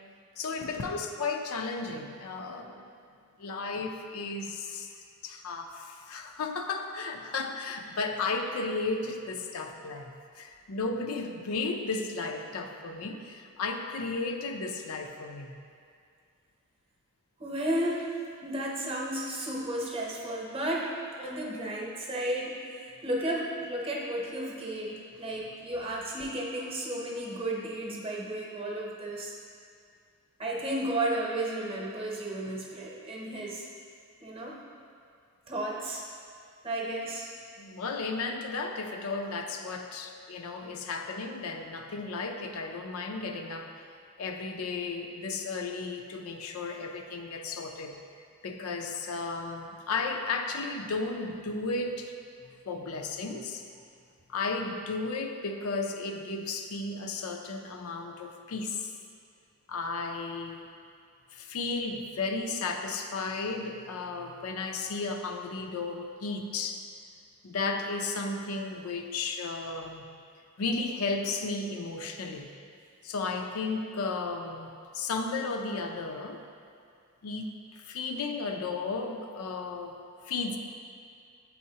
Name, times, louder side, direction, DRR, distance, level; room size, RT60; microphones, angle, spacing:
voice 1, 0.4-2.9 3.4-4.9 5.2-15.5 37.6-43.8 44.2-48.0 48.4-52.1 52.6-53.6 54.3-58.9 59.7-60.7 61.3-66.8 67.4-70.0 70.6-72.5 73.0-76.4 77.2-79.9 80.3-80.6, left 3 dB, 90° left, 4 dB, 0.5 m, -34 dB
voice 2, 17.4-18.1 18.4-20.9 21.2-29.4 30.4-33.7 34.2-34.6 35.5-36.0 36.6-37.3, right 1 dB, 25° right, -3 dB, 0.8 m, -33 dB
8.5 x 4.2 x 2.8 m, 2.3 s
head